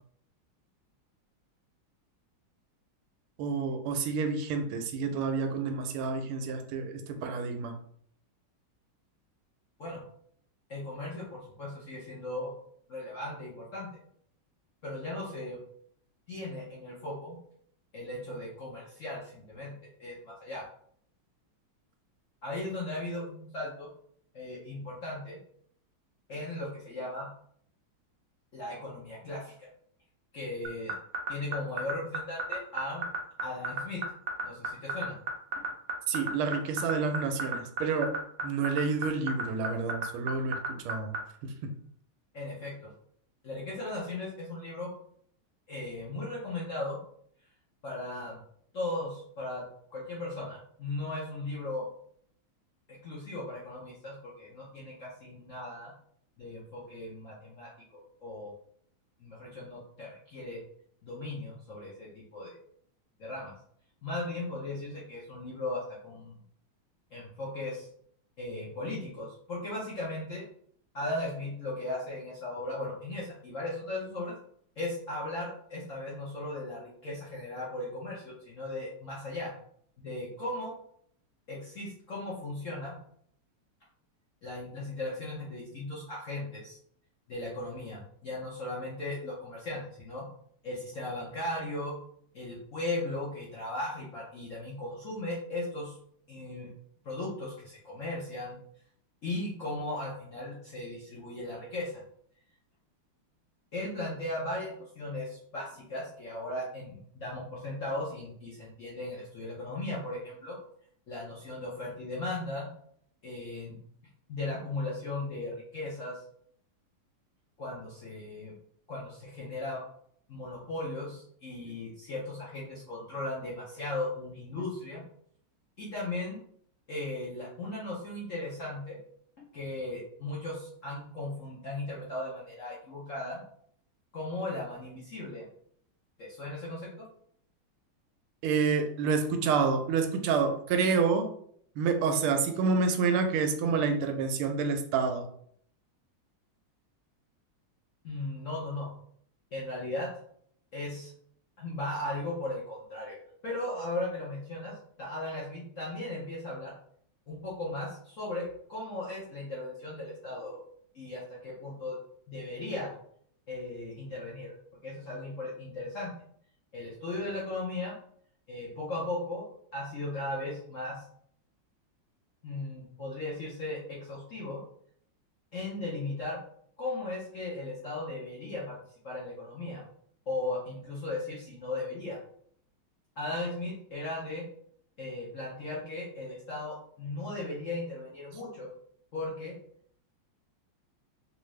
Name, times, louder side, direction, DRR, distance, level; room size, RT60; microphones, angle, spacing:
voice 1, 3.4-7.7 36.1-38.1 38.4-41.1 41.4-41.7 138.4-141.3 141.8-145.3, right 5 dB, 85° right, 7 dB, 1.5 m, -28 dB
voice 2, 10.7-12.5 12.9-13.9 14.8-15.6 16.3-17.4 17.9-19.7 20.0-20.6 22.4-23.9 24.3-25.4 26.3-27.3 28.5-29.7 30.3-30.9 31.3-33.0 33.4-34.0 34.4-35.2 42.3-42.9 43.4-44.9 45.7-47.0 47.8-48.4 48.7-49.6 49.9-51.9 52.9-55.9 56.4-58.5 59.2-60.6 61.0-62.6 63.2-63.5 64.0-66.4 67.1-67.9 68.4-70.4 70.9-74.3 74.8-79.5 80.0-80.7 81.5-82.9 84.4-86.8 87.3-90.2 90.6-91.9 92.3-96.0 96.3-96.7 97.0-98.6 99.2-101.9 103.7-110.6 111.1-112.7 113.2-113.8 114.3-116.2 117.6-118.5 118.9-119.8 120.3-125.0 125.8-126.4 126.9-129.0 129.4-133.4 134.1-135.4 136.2-137.1 148.0-148.9 149.5-150.1 150.7-151.1 151.6-153.2 153.4-156.7 157.3-160.6 160.9-162.0 162.3-162.9 163.5-164.5 164.8-166.1 166.7-168.0 168.5-169.5 169.7-171.0 172.4-174.6 175.5-176.4 176.8-178.8 179.0-179.8 180.3-182.2 183.2-184.4 185.0-188.7 189.1-189.6, left 2 dB, 65° left, -5 dB, 0.8 m, -37 dB
sound 1, 30.6-41.2, right 4 dB, 70° right, 1.2 m, -31 dB
3.5 x 2.5 x 3.1 m, 0.64 s
omnidirectional pair, 2.3 m